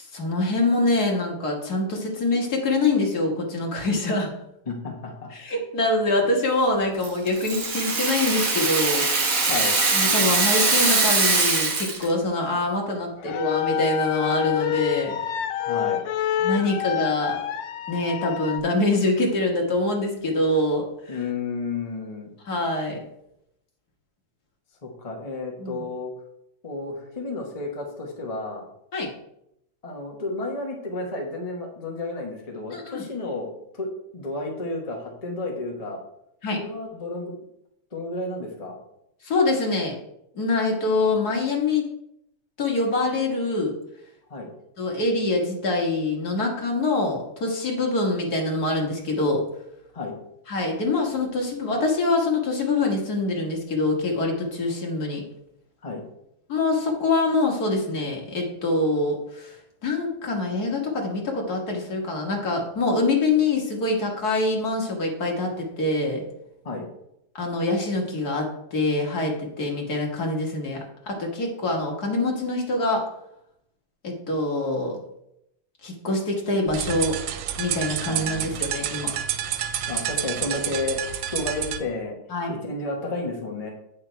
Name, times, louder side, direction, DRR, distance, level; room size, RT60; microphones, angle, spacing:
voice 1, 0.0-4.3 5.3-9.1 9.9-15.1 16.4-17.4 17.9-21.2 22.5-23.0 25.6-25.8 28.9-29.1 32.7-33.1 36.4-36.6 39.2-40.0 40.4-41.9 42.6-43.8 44.8-49.4 50.5-55.2 56.5-59.6 59.8-66.2 67.4-70.8 71.1-73.0 74.0-75.0 75.8-77.2 77.6-79.1 82.3-82.5, left 2 dB, 50° left, 0 dB, 2.0 m, -25 dB
voice 2, 4.7-5.3 9.4-9.8 15.7-16.0 21.1-22.3 24.8-26.1 26.6-28.7 29.8-36.0 36.6-37.3 37.9-38.8 44.3-44.5 49.9-50.1 55.8-56.0 66.6-66.9 78.1-78.7 79.9-81.0 81.3-82.1 82.5-83.7, left 3 dB, 25° left, 0 dB, 0.9 m, -32 dB
Rattle (instrument), 7.0-12.1, right 3 dB, 45° right, 1.5 m, -22 dB
sound 1, 13.2-18.6, left 10 dB, 85° left, 1.5 m, -27 dB
sound 2, 76.7-81.8, right 10 dB, 85° right, 1.5 m, -29 dB
8.6 x 5.8 x 4.5 m, 0.80 s
omnidirectional pair, 2.3 m